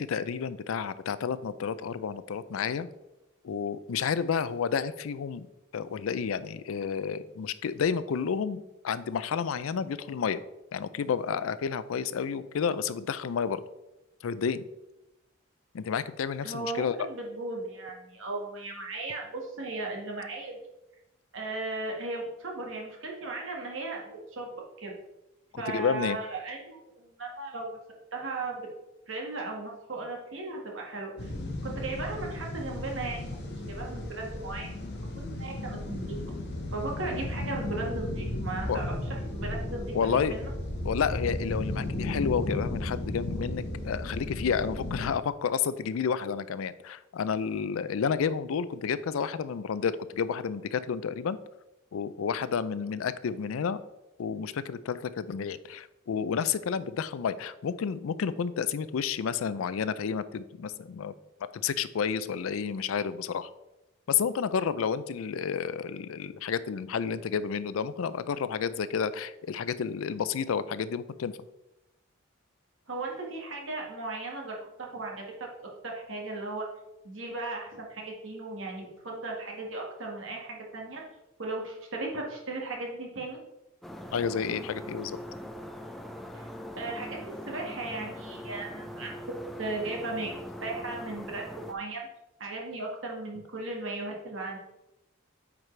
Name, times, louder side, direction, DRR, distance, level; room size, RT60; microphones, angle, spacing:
voice 1, 0.0-2.9 3.4-5.5 5.7-10.4 10.7-13.6 14.2-14.7 15.7-17.0 25.5-26.2 38.7-38.8 39.9-40.3 40.8-51.4 51.9-53.8 54.2-61.1 61.5-63.5 64.1-71.4 84.1-85.2, left 6 dB, 75° left, 15 dB, 0.4 m, -30 dB
voice 2, 16.4-20.6 21.3-24.0 24.3-24.5 24.8-24.9 25.6-27.7 28.1-28.7 29.1-31.3 31.6-33.4 33.7-34.8 35.1-36.2 36.7-38.9 39.3-40.5 72.9-75.5 75.8-76.7 77.0-81.0 81.4-83.4 86.3-86.4 86.8-89.1 89.6-92.0 92.4-94.6, right 2 dB, 65° right, -1 dB, 1.7 m, -36 dB
sound 1, 31.2-45.1, left 1 dB, 55° left, 1.3 m, -35 dB
Roomtone Outside Neighborhood Day, 83.8-91.7, equal, ahead, 0.5 m, -41 dB
8.8 x 4.8 x 3.2 m, 0.93 s
head